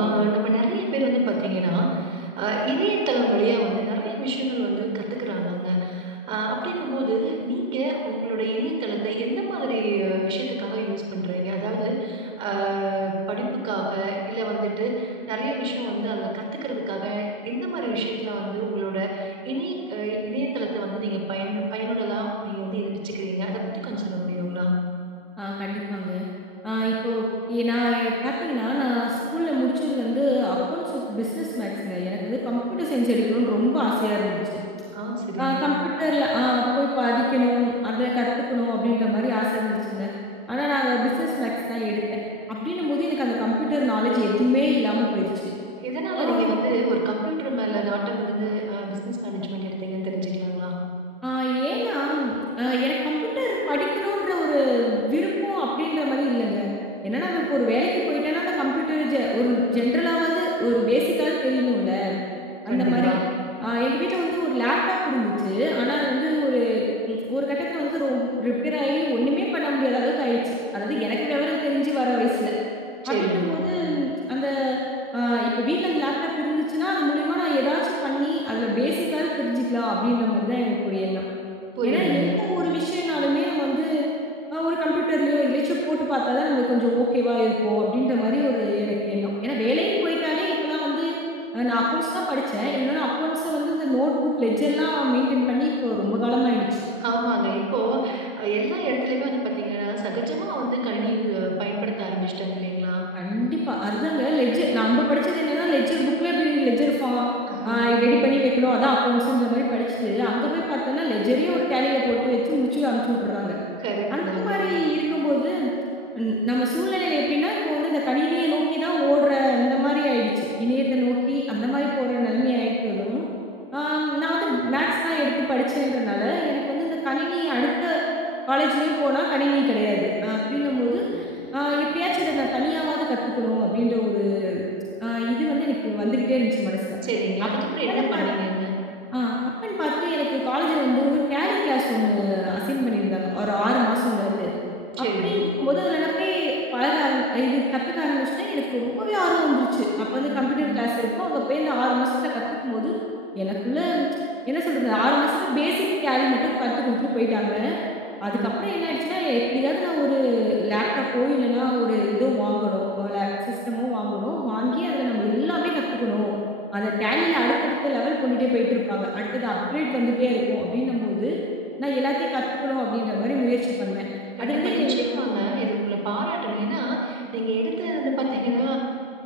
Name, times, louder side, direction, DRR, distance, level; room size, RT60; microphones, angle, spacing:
voice 1, 0.0-24.8 34.9-35.7 45.8-50.8 62.7-63.2 73.0-73.6 81.7-82.4 97.0-103.1 107.4-108.4 113.8-114.6 137.0-138.8 145.0-145.4 150.2-150.8 158.2-158.6 174.4-178.8, right 1 dB, 15° right, 3 dB, 3.2 m, -26 dB
voice 2, 25.4-26.3 26.6-34.5 35.4-40.1 40.5-42.2 42.5-45.3 46.2-46.5 51.2-56.7 57.0-62.2 62.6-63.2 63.6-72.5 73.1-74.8 75.1-81.2 81.8-84.1 84.5-91.2 91.5-96.8 103.1-107.3 107.6-113.6 114.1-115.8 116.1-123.2 123.7-128.0 128.5-131.3 131.5-134.6 135.0-137.0 137.4-137.5 137.9-138.3 139.1-144.5 145.0-152.9 153.3-154.1 154.5-157.8 158.2-166.4 166.7-171.4 171.8-174.0 174.4-175.1, equal, ahead, -6 dB, 2.0 m, -23 dB
22.5 x 19.0 x 7.3 m, 2.5 s
figure-of-eight pair, 130°, 30 cm